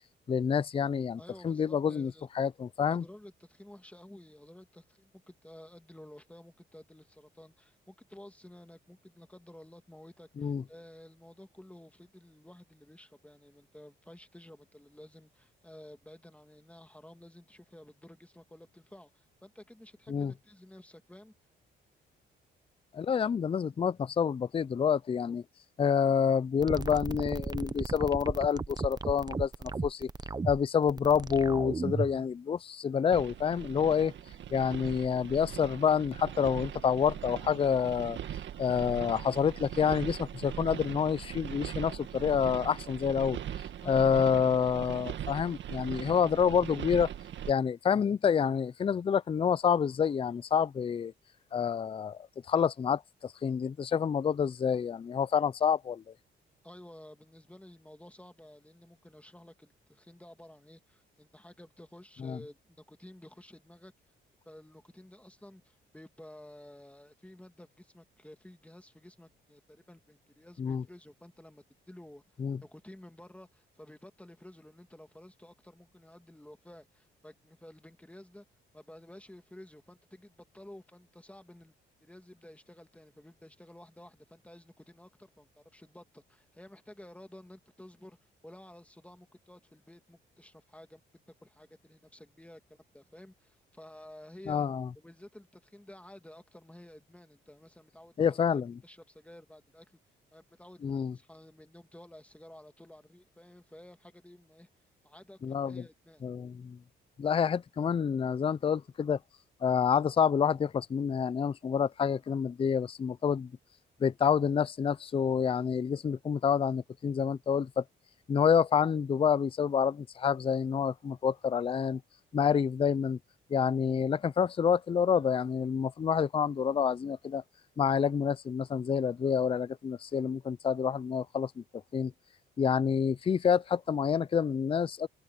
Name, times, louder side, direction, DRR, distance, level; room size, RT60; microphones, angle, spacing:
voice 1, 0.3-3.0 10.4-10.6 20.1-20.3 22.9-25.4 25.8-30.1 30.4-34.1 34.5-38.2 38.6-43.4 43.9-47.1 47.5-51.1 51.5-56.0 62.2-62.4 70.6-70.8 72.4-72.6 94.5-94.9 98.2-98.7 100.8-101.1 105.4-105.8 106.2-106.8 107.2-109.2 109.6-113.5 114.0-117.8 118.3-122.0 122.3-123.2 123.5-127.4 127.8-132.1 132.6-135.1, left 7 dB, 30° left, 0.4 m, -28 dB
voice 2, 1.2-2.3 2.9-21.3 43.8-44.4 56.6-62.6 62.9-63.9 64.5-78.5 78.7-81.7 82.0-91.0 91.4-92.6 92.9-94.7 95.0-98.4 98.8-100.0 100.3-104.7 105.0-106.2, left 1 dB, 5° left, 2.1 m, -52 dB
sound 1, 26.6-32.2, right 4 dB, 20° right, 0.7 m, -35 dB
sound 2, 33.1-47.5, right 10 dB, 65° right, 1.9 m, -40 dB
open air
cardioid pair, 90°, 20 cm